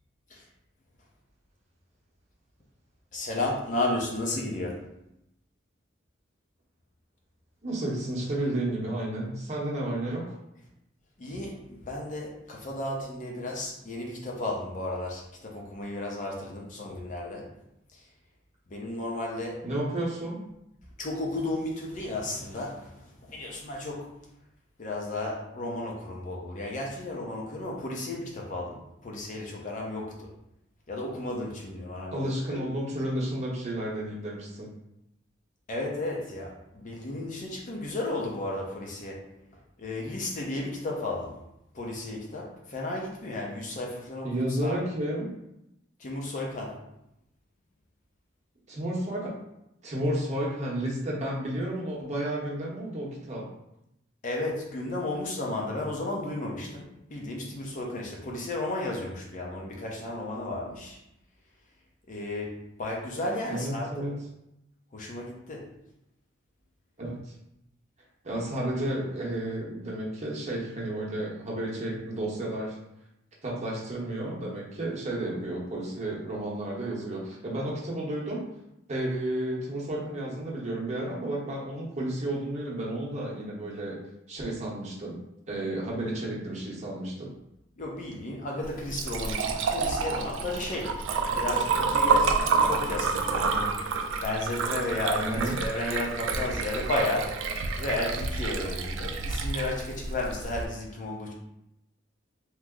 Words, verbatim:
Selam, ne yapıyorsun? Nasıl gidiyor? Nasıl gitsin işte bildiğin gibi aynı. Sende ne var ne yok? İyi, ben de kafa dağıtayım diye biraz yeni bir kitap aldım bu aralar. Kitap okumayı biraz artırdım son günlerde. Benim normalde Ne okuyorsun? çok okuduğum bir tür değil aslında. Biliyorsun ben çok biraz daha roman okurum bol bol. Yani gerçi de roman okuyorum ama polisiye bir kitap aldım. Polisiyeyle çok aram yoktu. Ya da okumadığım için bilmiyorum. Aram yoktu. Alışkın olduğun türün dışında bir şeyler deneyeyim demişsin. Evet evet ya. Bildiğimin dışına çıktım. Güzel oldu bu arada polisiye. E, Liste diye bir kitap aldım. Polisiye kitap. Fena gitmiyor yani. yüz sayfa falan okudum Yazar sardı. kim? Timur Soykan. Timur Soykan. Timur Soykan liste ben biliyorum onu. Bayağı gündem oldu o kitap. Evet gündem olmuş zamanda. Ben o zaman duymamıştım. Bildiğimiz Timur Soykan işte. Polisiye roman yazıyormuş bir yandan. Onun birkaç tane romanı varmış. E, baya güzel yani Evet sardı. evet. Hoşuma gitti. Evet. Ya sadece e, demek ki şey hani böyle haber içerikli dosyalar kitaplaştırmıyor. Demek ki şey de yapıyor. Polisiye romanlarda yazıyor. Ya ben o kitabı duydum. E, Timur Soykan'ın yazdığını da biliyorum bir ara ama bak ben onun polisiye olduğunu bilmiyorum. Ben onu da yine böyle şey sanmıştım. E, haber içerikli bir şey sanmıştım. Yok bildiğin Agatha Christie romanı gibi. Polisiye roman. Tabii şey. Birazcık hikaye çok yaskın. Yani benzetme veya alternatif evren yaratmaktan ziyade bayağı real Türkiye'ye öğrenildi. İsimleri açık açık vermesi her dizinin kim olduğu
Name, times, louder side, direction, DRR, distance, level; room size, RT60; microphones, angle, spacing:
voice 1, 3.1-4.9 11.2-17.5 17.9-18.0 18.7-19.7 21.0-24.2 24.8-30.3 30.9-32.6 35.7-39.3 39.8-41.4 41.7-44.8 46.0-46.8 54.2-61.0 62.1-64.1 64.9-65.8 87.8-93.8 94.2-97.5 97.8-101.3, left 2 dB, 45° left, -1 dB, 0.6 m, -33 dB
voice 2, 7.6-10.2 19.6-20.4 32.1-34.7 44.2-45.3 48.7-49.3 49.8-53.5 63.5-64.2 67.0-67.3 68.2-72.8 73.4-78.5 78.9-84.0 84.3-85.2 85.5-87.3 95.2-95.6, right 1 dB, 40° right, -4 dB, 0.8 m, -32 dB
Liquid, 88.6-100.6, right 4 dB, 85° right, 0.4 m, -28 dB
2.9 x 2.0 x 3.6 m, 0.82 s
head